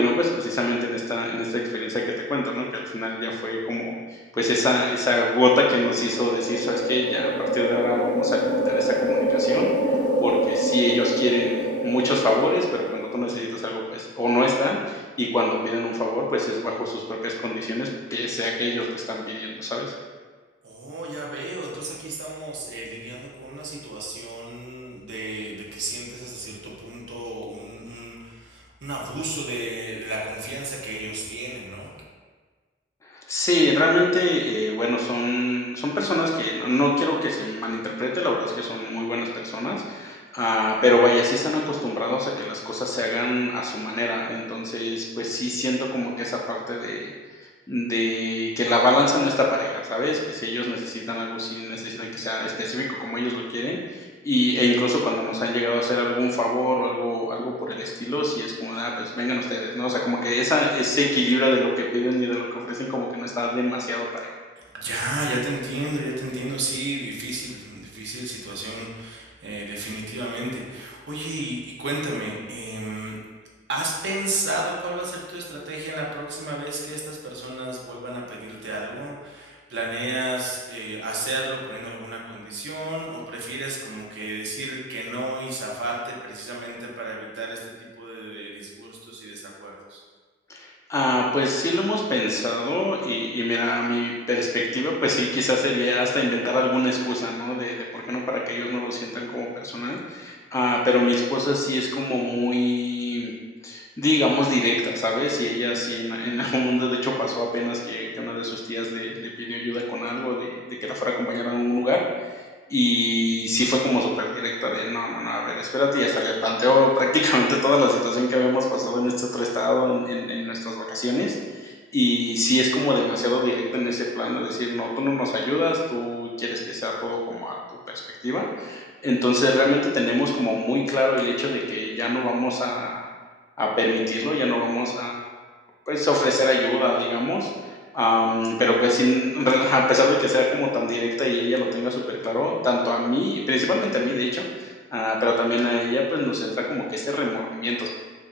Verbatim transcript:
No, pues, precisamente en esta en esta experiencia que te cuento, ¿no? Que al final ya fue como, pues, esa esa gota que nos hizo decir: "¿Sabes qué? Ya a partir de ahora vamos a limitar esa comunicación", porque sí, ellos quieren muchos favores, pero cuando tú necesitas algo, pues, o no están, y cuando piden un favor, pues, es bajo sus propias condiciones, pese a que ellos lo están pidiendo, ¿sabes? Oh, ya veo. Entonces aquí estamos eh, lidiando con una situación de, de que sientes hasta cierto punto un, un- un abuso de la confianza que ellos tienen, ¿no? Sí, realmente, eh, bueno, son son personas que no no quiero que se malinterprete, la verdad es que son muy buenas personas, ah, pero vaya, sí están acostumbrados a que las cosas se hagan a su manera. Entonces, pues sí siento como que esa parte de de que la balanza no está pareja, ¿sabes? Que si ellos necesitan algo, sí necesitan que sea específico como ellos lo quieren, y e incluso cuando nos han llegado a hacer algún favor o algo algo por el estilo, sí es como de: "Ah, pues vengan ustedes", ¿no? O sea, como que esa ese equilibrio de lo que piden y de lo que ofrecen como que no está demasiado parejo. Ya, ya te entiendo, ya te entiendo. Sí, difícil, difícil situación, eh, definitivamente. Oye, y, y cuéntame, em, ¿has pensado cuál va a ser tu estrategia la próxima vez que estas personas vuelvan a pedirte algo? ¿Planeas eh, hacerlo poniendo alguna condición o prefieres como que decir que no y zafarte precisamente para evitar este tipo de, de disgustos y desacuerdos? Ah, pues sí lo hemos pensado y y mira, mi perspectiva, pues sí, quizás sería hasta inventar alguna excusa, ¿no? De de por qué no, para que ellos no lo sientan como personal. Ah, pero mi esposa sí es como muy, digamos, directa, ¿sabes? Y ella sí en en algún momento, de hecho, pasó apenas que que una de sus tías le le pidió ayuda con algo de de que la fuera a acompañar a un lugar, y sí fue como superdirecta de: "No, no, no, a ver, espérate", y hasta le planteó prácticamente toda la situación que habíamos pasado en este otro estado en en en nuestras vacaciones. Y sí es como demasiado directa en ese plan de decir: "No, tú no nos ayudas, tú quieres que sea todo como a tu perspectiva". Entonces, realmente tenemos como muy claro el hecho de que ya no vamos a a permitirlo, ya no vamos a, pues, ofrecer ayuda, digamos, am, pero, pues, sin re a pesar de que sea como tan directa y ella lo tenga superclaro, tanto a mí, principalmente a mí, de hecho, ah, pero también a ella, pues, nos entra como que ese remordimiento.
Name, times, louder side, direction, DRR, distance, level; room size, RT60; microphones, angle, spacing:
voice 1, 0.0-2.0 2.3-19.9 33.1-47.1 47.7-64.3 90.5-103.3 103.6-112.4 112.7-133.1 133.6-135.2 135.9-147.9, left 1 dB, 15° left, -1 dB, 0.4 m, -24 dB
sound 1, 5.8-13.4, equal, 50° left, 0.7 m, -25 dB
voice 2, 20.6-32.0 64.6-73.2 73.7-90.0, right 2 dB, 80° right, -2 dB, 0.7 m, -32 dB
3.3 x 2.6 x 3.7 m, 1.4 s
head